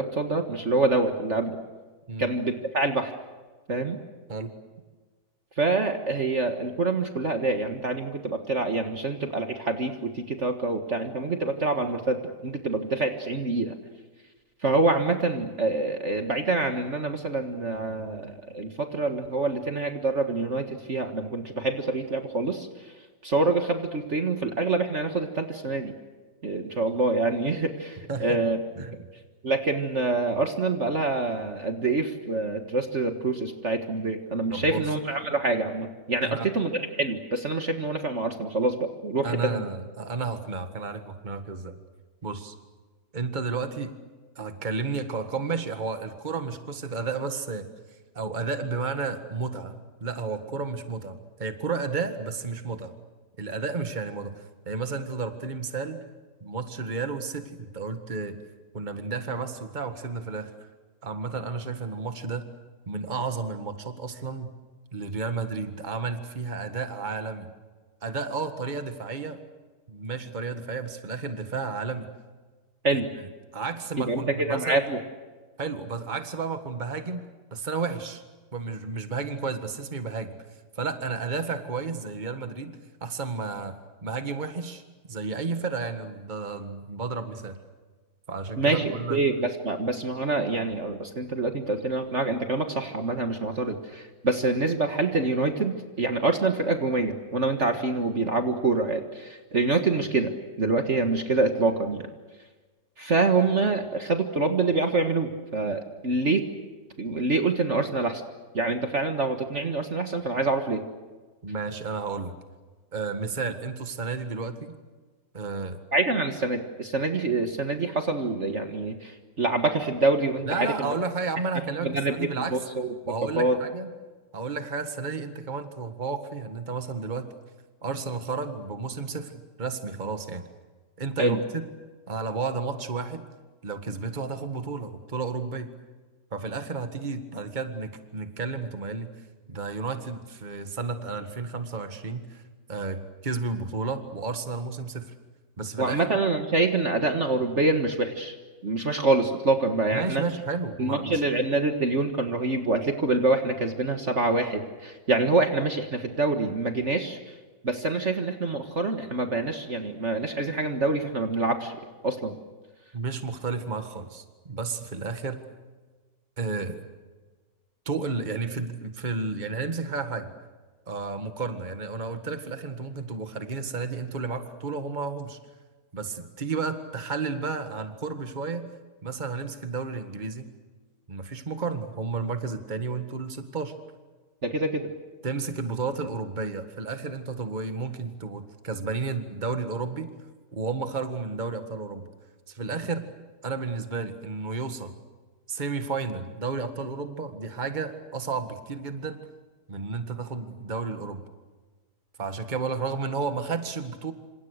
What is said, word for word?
الاقتصاد دوت مش اللي هو دوت اللي قبله، كان مم. بالدفاع البحت، فاهم؟ حلو. فهي الكوره مش كلها اداء، يعني انت عادي ممكن تبقى بتلعب، يعني مش لازم تبقى لعيب حريف وتيكي تاكا وبتاع، انت ممكن تبقى بتلعب على المرتده، ممكن تبقى بتدافع تسعين دقيقه. فهو عامة آه، آه، بعيدا عن ان انا مثلا آه، الفترة اللي هو اللي تين هاج درب اليونايتد فيها انا ما كنتش بحب طريقة لعبه خالص، بس هو الراجل خد بطولتين وفي الاغلب احنا هناخد التالتة السنة دي آه، ان شاء الله يعني. آه، لكن آه، ارسنال بقى لها قد ايه في تراست ذا بروسيس بتاعتهم دي، انا مش طب شايف ان هم بص، عملوا حاجة عامة، يعني انا ارتيتا مدرب حلو بس انا مش شايف ان هو نافع مع ارسنال، خلاص بقى روح حتة تانية. انا انا هقنعك، انا عارف اقنعك ازاي. بص، انت دلوقتي هتكلمني كارقام، ماشي، هو الكرة مش قصة اداء بس، او اداء بمعنى متعة، لا، هو الكرة مش متعة، هي الكرة اداء بس مش متعة. الاداء مش يعني متعة. يعني مثلا انت ضربت لي مثال ماتش الريال والسيتي، انت قلت كنا بندافع بس وبتاع وكسبنا في الاخر. عامة انا شايف ان الماتش ده من اعظم الماتشات اصلا لريال مدريد، عملت فيها اداء عالمي. اداء اه طريقة دفاعية، ماشي، طريقة دفاعية بس في الاخر دفاع عالمي. حلو، عكس ما يبقى انت كنت كده معايا مثلا، فوق. حلو، بس عكس بقى ما اكون بهاجم بس انا وحش، مش مش بهاجم كويس بس اسمي بهاجم. فلا، انا ادافع كويس زي ريال مدريد احسن ما مهاجم وحش زي اي فرقه، يعني ده بضرب مثال. فعشان كده ماشي بقول لك. اوكي، بس ما بس ما هو انا يعني اصل انت دلوقتي انت قلت لي انا اقنعك، انت كلامك صح عامه انا مش معترض، بس بالنسبه لحاله اليونايتد يعني ارسنال فرقه هجوميه وانا وانت عارفين وبيلعبوا كوره يعني، اليونايتد مش كده دلوقتي، هي مش كده اطلاقا يعني. فهم خدوا بطولات باللي بيعرفوا يعملوه، فليه ليه قلت ان ارسنال احسن؟ يعني انت فعلا لو هتقنعني ان ارسنال احسن فانا عايز اعرف ليه. ماشي، انا هقول لك. آه مثال، انتوا السنه دي دلوقتي. آه بعيدا عن السنه دي، السنه دي السنه دي حصل يعني لعبكه في الدوري وانت لا، عارف لا، ان اقول لك حاجه يا عم، انا هكلمك المدرب السنه دي جه في بالعكس. النص وهقول لك وصفقات. حاجه هقول لك حاجه السنه دي انت كمان تتفوق فيها، ان انت مثلا دلوقتي ارسنال خرج بموسم صفر رسمي خلاص يعني. انت حلو، يونايتد على بعد ماتش واحد، لو كسبته هتاخد بطوله بطوله اوروبيه. ففي الاخر هتيجي بعد كده نك- نتكلم، هتقوم قايل لي ده يونايتد في سنه ألفين وخمسة وعشرين آه، كسب البطوله وارسنال موسم صفر. بس في وعامة الاخر. أنا شايف إن أدائنا أوروبيا مش وحش، مش وحش خالص إطلاقا بقى، يعني ماشي، إحنا ماشي، حلو، ما الماتش مش. اللي لعبناه ضد ليون كان رهيب، وأتلتيكو بالباو إحنا كسبينها سبعة واحد، يعني اللي هو إحنا ماشي، إحنا في الدوري ما جيناش، بس أنا شايف إن إحنا مؤخرا إحنا ما بقيناش يعني ما بقيناش عايزين حاجة من الدوري، فإحنا ما بنلعبش أصلا. مش مختلف معاك خالص، بس في الاخر آه تقل يعني في ال- في ال يعني هنمسك حاجه حاجه آه مقارنه. يعني انا قلت لك في الاخر انتوا ممكن تبقوا خارجين السنه دي انتوا اللي معاكم بطوله وهم معاهمش. بس تيجي بقى تحلل بقى عن قرب شويه، مثلا هنمسك الدوري الانجليزي، مفيش مقارنه، هم المركز الثاني وانتوا ال ستاشر. ده كده كده. تمسك البطولات الأوروبية، في الآخر أنتوا هتبقوا إيه؟ ممكن تبقوا كسبانين الدوري الأوروبي وهم خرجوا من دوري أبطال أوروبا. بس في الآخر أنا بالنسبة لي إنه يوصل سيمي فاينل دوري أبطال أوروبا دي حاجة أصعب بكتير جدا من إن أنت تاخد الدوري الأوروبي. فعشان كده بقول لك رغم إن هو ما خدش بطولة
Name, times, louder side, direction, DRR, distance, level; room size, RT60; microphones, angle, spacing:
voice 1, 0.0-1.6 2.2-3.1 3.7-4.0 5.6-13.8 14.6-25.9 26.4-28.6 29.4-39.7 72.8-73.1 74.0-75.0 88.6-100.3 100.6-102.1 103.0-106.4 107.0-108.2 108.5-110.8 115.9-121.0 121.8-122.9 123.4-123.6 131.2-131.4 145.8-148.4 148.6-150.2 150.8-157.4 157.6-161.8 162.0-162.4 184.4-184.9, right 3 dB, 45° right, 6 dB, 1.9 m, -26 dB
voice 2, 34.5-34.8 36.3-36.5 39.2-41.8 42.2-42.5 43.1-43.9 44.4-47.7 48.2-52.9 53.4-56.0 56.4-58.4 58.7-60.5 61.0-62.4 62.9-64.5 64.9-67.5 68.0-69.4 69.9-72.1 73.5-74.8 75.6-78.2 78.5-80.3 80.8-82.7 83.0-83.8 84.0-84.8 85.1-87.6 88.3-89.2 111.4-112.3 112.9-114.7 115.3-115.8 120.5-122.6 123.1-123.9 124.3-127.3 127.8-130.4 131.0-131.4 132.1-133.3 133.6-135.7 136.3-139.1 139.5-142.4 142.7-145.1 145.6-146.0 149.9-151.2 162.9-165.4 166.4-166.8 167.9-170.3 170.9-175.4 175.9-178.7 179.0-180.5 181.1-183.7 185.2-190.1 190.5-192.1 192.5-193.0 193.4-194.9 195.5-199.2 199.7-201.2 202.2-204.1, right 4 dB, 30° right, 8 dB, 1.8 m, -32 dB
28.5 x 26.5 x 6.6 m, 1.3 s
omnidirectional pair, 1.8 m